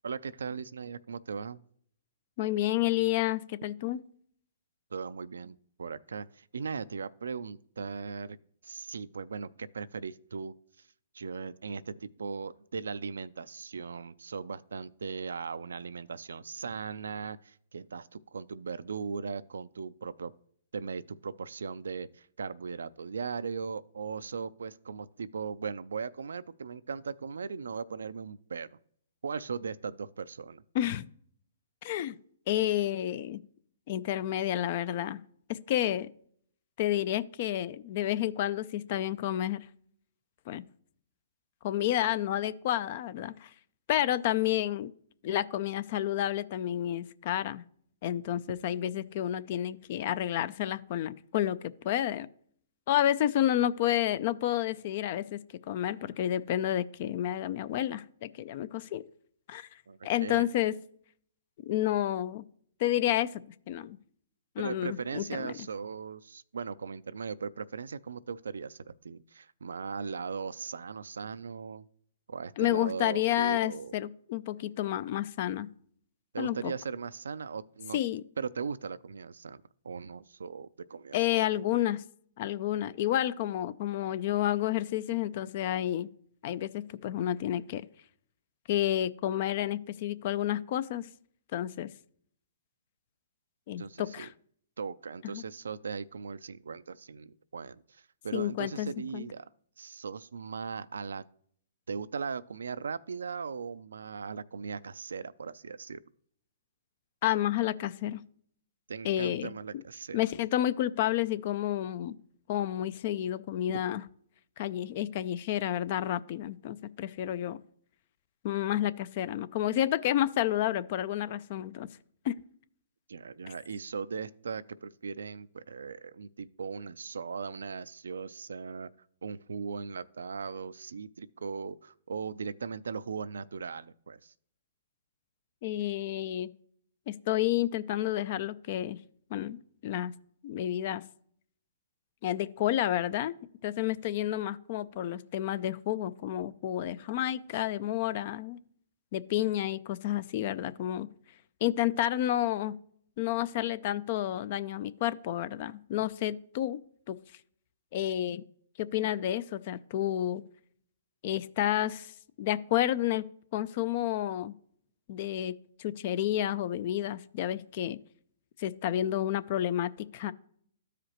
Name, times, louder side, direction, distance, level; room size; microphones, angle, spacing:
voice 1, 0.0-1.6 4.9-8.4 8.6-10.9 11.1-20.3 20.7-28.8 29.2-30.6 59.9-60.5 64.6-71.9 72.3-74.0 76.3-78.0 78.4-81.2 93.8-94.3 94.8-99.5 99.8-101.2 101.9-106.0 108.9-110.2 123.1-128.9 129.2-134.3, right 5 dB, 85° right, 0.3 m, -38 dB
voice 2, 2.4-4.0 30.7-31.1 31.8-32.2 32.5-33.4 33.9-35.2 35.5-36.1 36.8-39.6 40.5-40.6 41.6-43.5 43.9-44.9 45.2-47.6 48.0-52.3 52.9-55.4 55.7-59.0 59.5-59.7 60.0-60.7 61.7-62.5 62.8-64.0 64.6-65.5 72.6-75.7 76.4-76.7 77.9-78.2 81.1-82.0 82.4-86.1 86.4-87.9 88.7-91.1 91.5-91.9 93.7-94.3 95.3-95.4 98.3-99.3 107.2-108.2 109.0-109.6 110.1-112.2 112.5-114.0 114.6-117.6 118.4-121.9 122.2-122.3 135.6-136.5 137.1-139.0 139.3-140.1 140.4-141.0 142.2-143.4 143.6-148.6 149.1-151.1 151.6-152.7 153.2-156.8 157.1-157.2 157.9-158.4 158.8-160.4 161.2-162.1 162.4-163.2 163.5-164.5 165.1-165.5 165.8-168.0 168.6-170.3, left 12 dB, 50° left, 0.4 m, -30 dB
13.0 x 4.9 x 2.9 m
hypercardioid pair, 135°, 0 cm